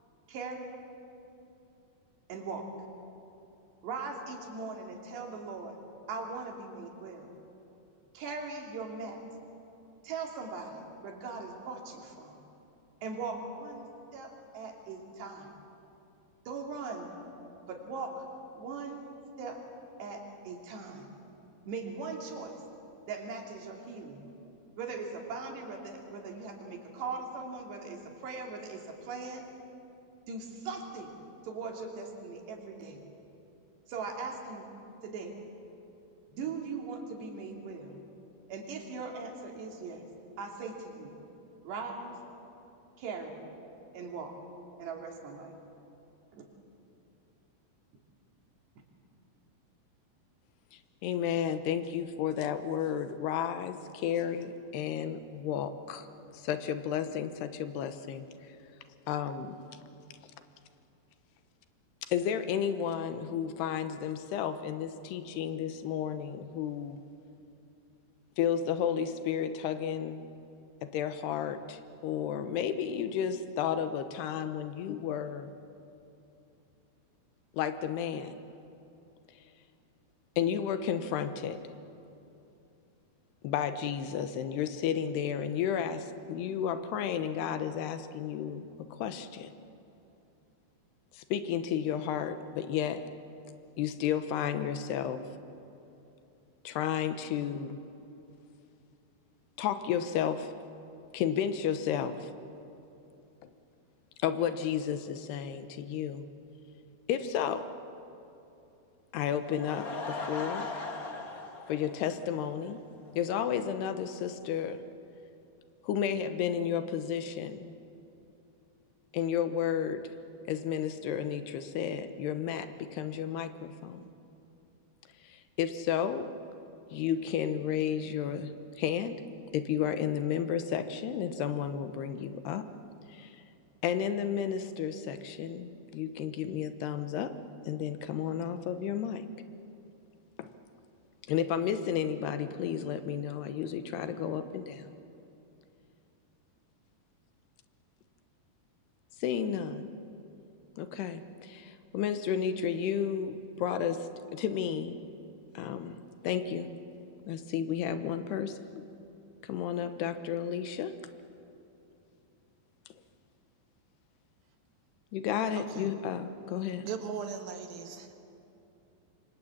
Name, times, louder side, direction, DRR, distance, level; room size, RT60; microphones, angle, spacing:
voice 1, 0.3-0.7 2.3-2.7 3.8-5.8 6.1-7.3 8.1-9.2 10.0-12.4 13.0-15.5 16.5-17.1 17.7-18.2 18.5-19.0 19.4-19.6 20.0-21.1 21.6-22.6 23.1-24.2 24.8-29.5 30.3-31.1 31.4-33.0 33.9-34.7 35.0-35.3 36.3-38.0 38.5-40.0 40.4-41.1 41.6-42.2 43.0-43.4 43.9-44.3 44.8-45.5 46.3-46.4, right 4 dB, 80° right, 1 dB, 5.0 m, -40 dB
voice 2, 50.7-56.1 56.3-58.3 59.1-59.6 62.0-67.0 68.4-70.2 70.8-75.5 77.5-78.4 80.4-81.6 83.4-89.5 91.1-93.0 93.8-95.3 96.6-97.8 99.6-100.5 101.1-102.3 103.4-103.5 104.2-106.3 107.1-107.7 109.1-110.7 111.7-112.8 113.2-114.8 115.8-117.8 119.1-120.1 120.5-124.0 125.2-126.3 126.9-129.2 129.5-132.7 133.1-133.4 133.8-137.4 137.6-139.2 140.4-140.5 141.3-145.0 149.2-149.9 150.8-155.0 155.5-156.8 157.3-158.8 159.4-161.0 165.1-166.9, left 8 dB, 80° left, 10 dB, 3.0 m, -32 dB
Laughter / Crowd, 109.4-112.7 113.1-113.2 113.7-113.8 114.0-114.1, left 3 dB, 45° left, 1.2 m, -39 dB
voice 3, 165.6-165.9 166.8-168.1, right 7 dB, 65° right, 6 dB, 3.1 m, -38 dB
27.0 x 23.5 x 8.6 m, 2.8 s
omnidirectional pair, 4.8 m